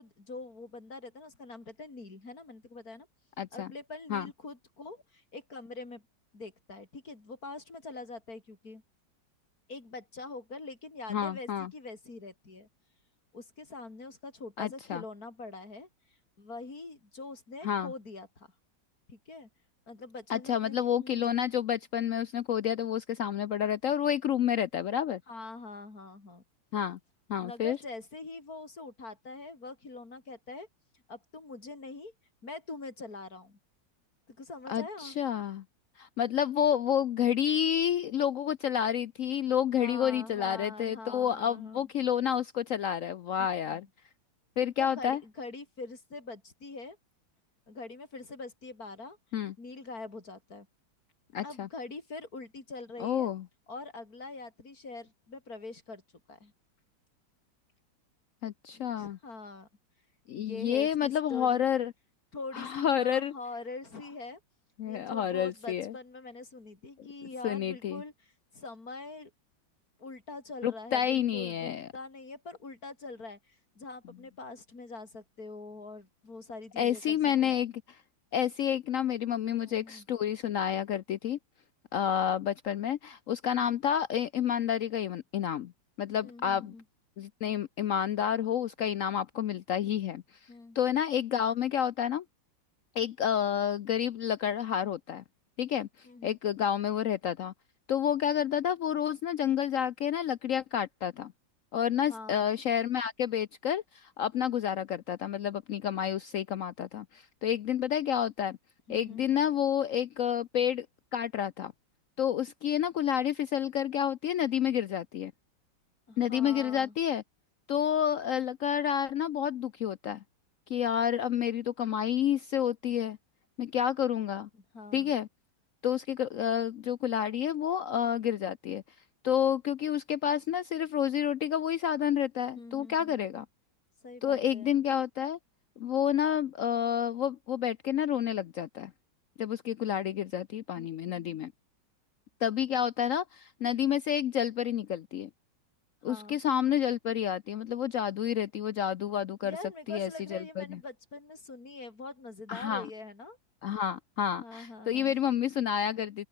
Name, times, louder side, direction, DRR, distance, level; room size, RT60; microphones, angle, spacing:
voice 1, 0.0-3.1 3.5-6.0 6.3-8.8 9.7-12.7 13.3-15.9 16.4-18.5 19.1-19.5 19.9-21.4 25.3-26.4 27.4-30.7 31.1-32.1 32.4-33.6 34.3-35.2 39.8-41.8 44.8-47.0 47.7-49.2 49.6-50.7 51.4-53.3 53.7-56.0 56.3-56.5 58.7-59.7 60.3-61.6 62.3-64.4 64.9-69.3 70.0-77.5 79.4-80.1 86.2-86.8 90.5-90.8 96.0-96.4 102.1-102.6 108.9-109.3 116.1-116.9 124.5-125.1 132.6-133.2 134.0-134.7 140.8-140.9 141.1-141.4 146.1-146.4 149.4-153.4 154.4-155.2, left 3 dB, 50° left, 4.7 m, -44 dB
voice 2, 3.4-3.7 4.1-4.3 11.1-11.7 14.6-15.0 17.6-17.9 20.3-25.2 26.7-27.0 27.3-27.8 34.7-35.6 36.0-43.9 44.6-45.2 49.3-49.5 51.3-51.7 53.0-53.4 58.4-59.2 60.3-61.9 62.5-63.3 64.8-65.9 67.4-68.0 70.6-71.9 76.8-78.0 78.3-81.4 81.9-85.7 86.0-86.7 87.2-90.2 90.7-92.2 93.0-95.2 95.6-97.5 97.9-101.3 101.7-108.6 108.9-110.9 111.1-111.7 112.2-115.3 116.2-117.2 117.7-120.2 120.7-123.2 123.6-124.5 124.9-125.3 125.8-128.8 129.2-133.5 134.2-135.4 135.8-138.9 139.4-141.5 142.4-145.3 146.0-149.6 149.9-150.8 152.5-152.9 153.6-156.3, left 9 dB, 80° left, 0.7 m, -29 dB
open air
omnidirectional pair, 2.1 m